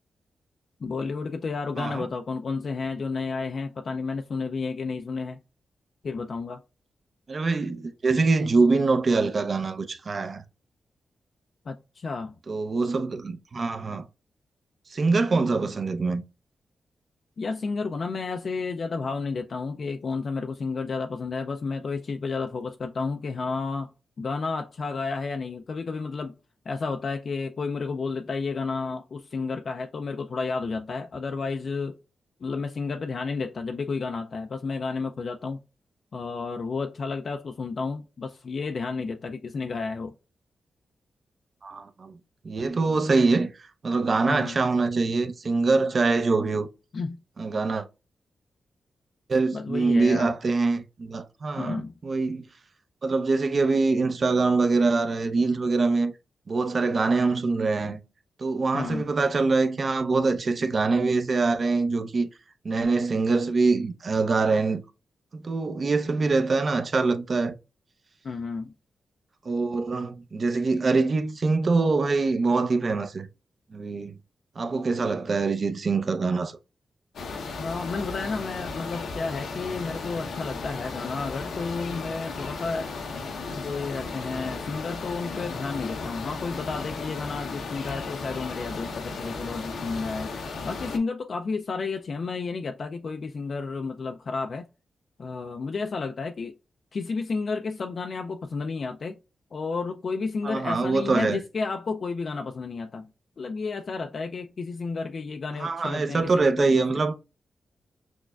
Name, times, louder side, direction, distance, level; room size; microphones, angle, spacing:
voice 1, 0.8-5.4 6.0-6.6 11.7-12.3 15.4-15.5 17.4-23.9 24.2-26.4 26.7-32.0 32.4-35.6 36.1-40.1 44.3-44.6 46.9-47.2 49.5-50.3 51.6-51.9 58.7-59.1 68.2-68.7 77.6-82.9 83.5-90.3 90.6-94.7 95.2-96.6 96.9-99.2 99.5-103.1 103.4-106.8, left 4 dB, 60° left, 0.4 m, -31 dB
voice 2, 7.3-10.4 12.5-14.1 14.9-16.2 41.6-42.1 42.4-46.7 47.4-47.9 49.3-52.5 53.0-56.1 56.5-58.0 58.4-62.3 62.6-64.8 65.3-67.5 69.4-73.3 73.7-74.1 74.6-76.6 100.4-101.4 105.6-107.2, right 3 dB, 55° right, 0.6 m, -24 dB
sound 1, 77.1-91.0, left 4 dB, 80° left, 0.7 m, -35 dB
6.1 x 2.2 x 2.3 m
cardioid pair, 55°, 0 cm